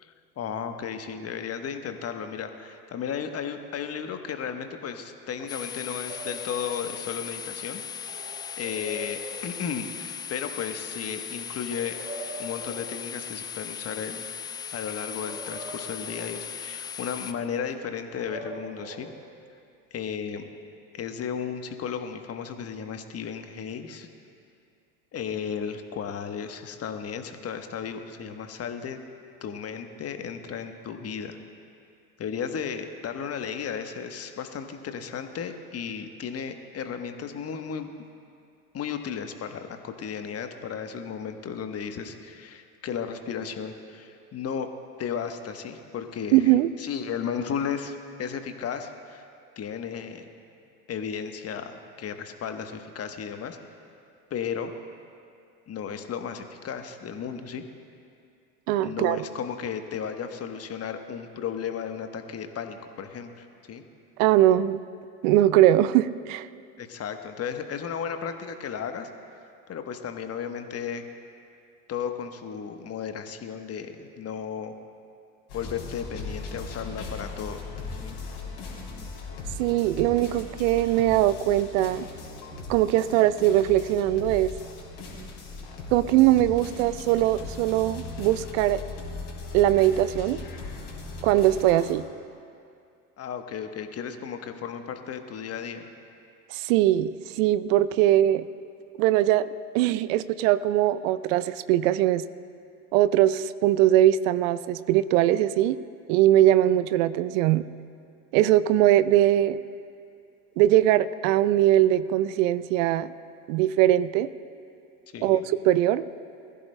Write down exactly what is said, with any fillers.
Ah, ok, sí, deberías de intentarlo. Mira, también hay, hay, un hay un libro que realmente, pues, técnicamente no es del todo de solo meditación, eh, pero pues sí incluye un montón de técnicas que se pueden usar en- a lo largo del transcurso del día y es una manera diferente de ver el mundo, ¿sí? Eh, es de un psicólogo muy famoso que se llama Stephen Hayes, el cual es estadounidense, todavía está vivo. Se llama Sal de tu mente, entra en tu vida. Deberías de darle una leída, es, es bastante interesante y tiene herramientas muy, muy, muy útiles para la cotidianidad, para esos momentos donde dices que la respiración no te basta, ¿sí? Porque Ujú. sí, el mindfulness es eficaz, tiene evidencia que respalda su eficacia y demás, pero no es lo más eficaz del mundo, ¿sí? Ah, No es claro. como que te vaya a solucionar un problema de un ataque de pánico, por ejemplo, ¿sí? Ah, no, no creo. Exacto, entonces es una buena práctica que la hagas, pero pues también obviamente todo con su moderación de no volverte dependiente a usarla para todo, ¿sí? Sí, lo único que me he dado cuenta, como que hasta ahora estoy reflexionando, es como que no me gusta solo, solo buscar la meditación cuando estoy así. Ah, ok, ok, quieres como que forme parte de tu día a día. Sí, sí, porque, bueno, ya he escuchado como otras explicaciones, otros puntos de vista más espirituales y así, y me llaman mucho la atención. Eso como de, de, de llegar a un nivel de conciencia diferente o Sí, superior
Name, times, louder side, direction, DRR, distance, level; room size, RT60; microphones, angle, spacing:
voice 1, 0.0-7.8 8.2-8.3 8.6-12.0 12.4-14.3 14.7-19.1 19.9-20.4 20.9-24.1 25.1-29.0 29.4-31.4 32.2-37.9 38.7-44.7 45.0-49.2 49.6-50.3 50.9-53.6 54.3-54.7 55.7-57.6 58.8-63.8 66.8-69.1 69.7-71.1 71.9-74.7 75.5-77.6 78.0-78.2 93.2-95.9 115.1-115.4, left 7 dB, 30° left, 7 dB, 1.1 m, -34 dB
sound 1, 5.5-17.3, left 7 dB, 10° left, 0.3 m, -38 dB
bird birds cooing dove nature pigeon Dove Callling, 6.1-6.8 8.1-9.5 11.7-12.9 15.2-16.4 17.9-19.1, right 1 dB, 20° right, 3.2 m, -41 dB
voice 2, 46.3-46.7 58.7-59.2 64.2-64.8 65.2-66.5 79.6-82.1 82.7-84.5 85.9-88.8 89.5-90.4 91.2-92.0 96.5-97.1 97.3-98.5 99.0-99.5 99.7-102.2 102.9-105.8 106.1-107.7 108.3-109.6 110.6-113.1 113.5-114.3 115.2-116.0, right 13 dB, 55° right, 15 dB, 0.6 m, -21 dB
sound 2, 75.5-92.0, left 3 dB, 65° left, 3.5 m, -38 dB
22.0 x 15.0 x 2.2 m, 2.4 s
hypercardioid pair, 75°, 47 cm